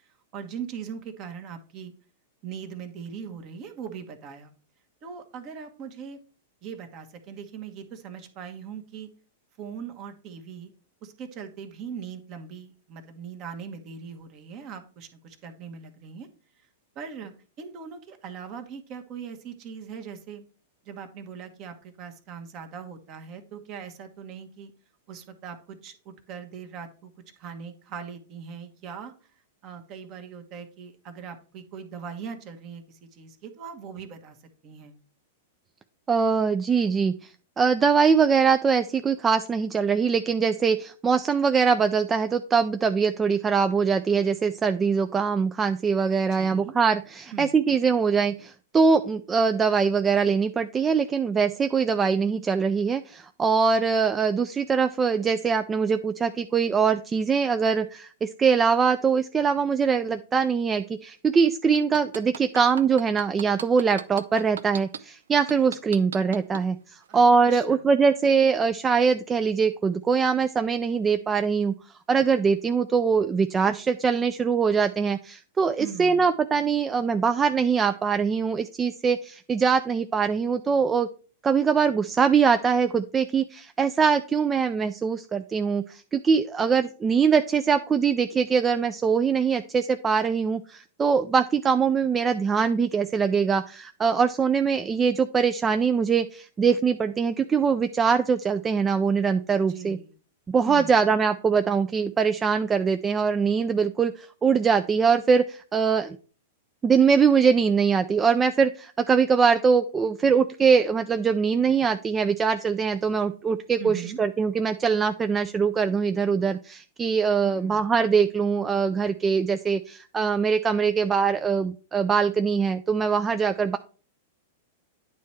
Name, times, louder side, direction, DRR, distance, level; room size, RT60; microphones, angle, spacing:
voice 1, 0.0-1.9 2.4-4.5 5.0-6.2 6.6-9.1 9.6-10.7 11.0-16.3 16.6-16.7 16.9-17.3 17.6-20.4 20.8-24.7 25.1-27.1 27.4-29.1 29.6-34.4 34.6-34.9 46.3-46.7 47.3-47.8 67.1-67.2 67.5-67.8 75.8-76.3 99.7-100.1 100.6-101.1 113.8-114.2 117.4-117.9, right 7 dB, 40° right, 7 dB, 1.1 m, -40 dB
voice 2, 36.1-71.7 72.1-81.1 81.4-100.0 100.5-106.2 106.8-123.8, right 5 dB, 20° right, 9 dB, 0.3 m, -22 dB
sound 1, 61.7-65.0 65.5-66.6 67.1-67.2, right 7 dB, 80° right, 0.5 m, -36 dB
9.3 x 3.1 x 4.5 m, 0.39 s
hypercardioid pair, 110°, 0 cm